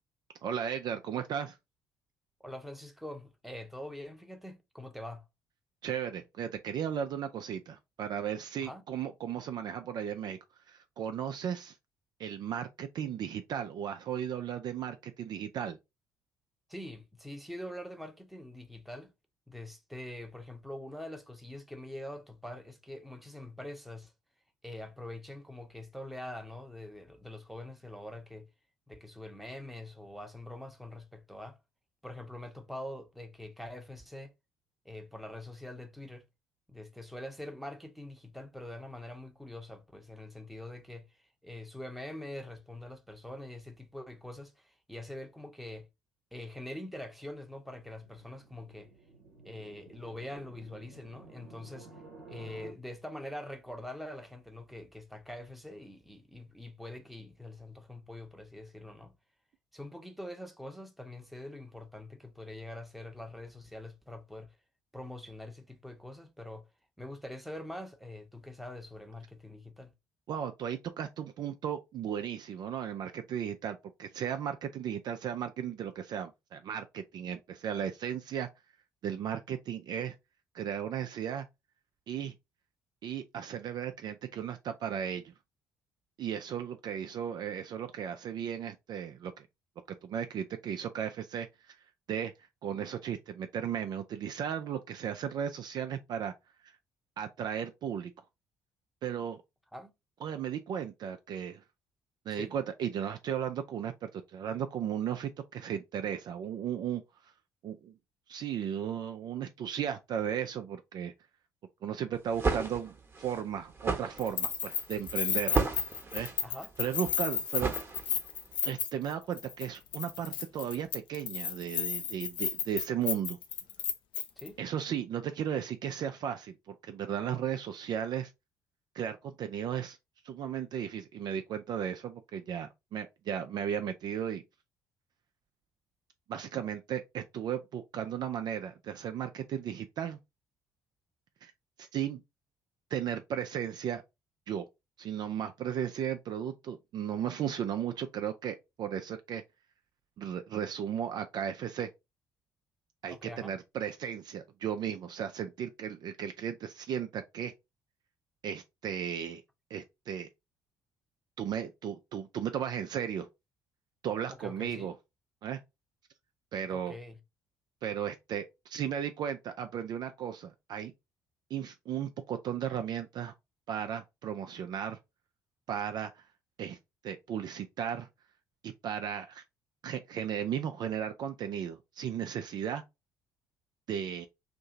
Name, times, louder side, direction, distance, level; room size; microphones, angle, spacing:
voice 1, 0.4-1.6 5.8-10.4 10.7-11.8 12.2-15.8 70.3-78.5 79.0-80.2 80.5-81.5 82.1-82.3 83.0-85.3 86.2-89.5 89.9-91.8 92.1-92.3 92.6-96.3 96.6-96.7 97.2-98.1 99.0-99.4 100.2-101.6 102.3-107.0 107.6-107.9 108.3-111.1 111.8-115.6 116.1-116.3 116.8-117.7 118.6-123.4 124.6-128.3 128.9-130.0 130.2-134.4 136.3-140.2 141.4-141.5 141.8-142.2 142.9-144.0 144.5-144.7 145.0-149.4 150.2-151.9 153.0-157.5 158.4-159.4 159.7-160.3 161.4-163.3 164.0-165.0 165.4-165.6 166.5-166.9 167.8-170.9 171.5-173.3 173.7-175.0 175.7-176.3 176.6-176.8 177.0-178.1 178.6-179.4 179.8-182.8 183.9-184.3, right 9 dB, 45° right, 0.4 m, -35 dB
voice 2, 2.4-5.2 8.6-8.8 16.7-19.1 19.5-24.1 24.6-28.5 28.9-31.6 32.0-34.3 34.8-36.2 36.7-45.9 46.3-48.9 49.4-51.9 52.3-59.1 59.7-64.6 64.9-66.7 67.0-69.9 99.7-99.9 102.3-102.5 116.4-116.7 124.4-124.6 153.1-153.6 164.3-164.9 166.7-167.2, left 1 dB, ahead, 0.8 m, -44 dB
sound 1, 47.7-52.7, right 3 dB, 80° right, 0.7 m, -53 dB
sound 2, 112.1-118.4, right 4 dB, 25° right, 0.9 m, -34 dB
Keys jangling, 114.2-119.1 119.4-119.7 119.9-124.5, left 7 dB, 55° left, 0.6 m, -33 dB
2.7 x 2.5 x 4.0 m
figure-of-eight pair, 45°, 10 cm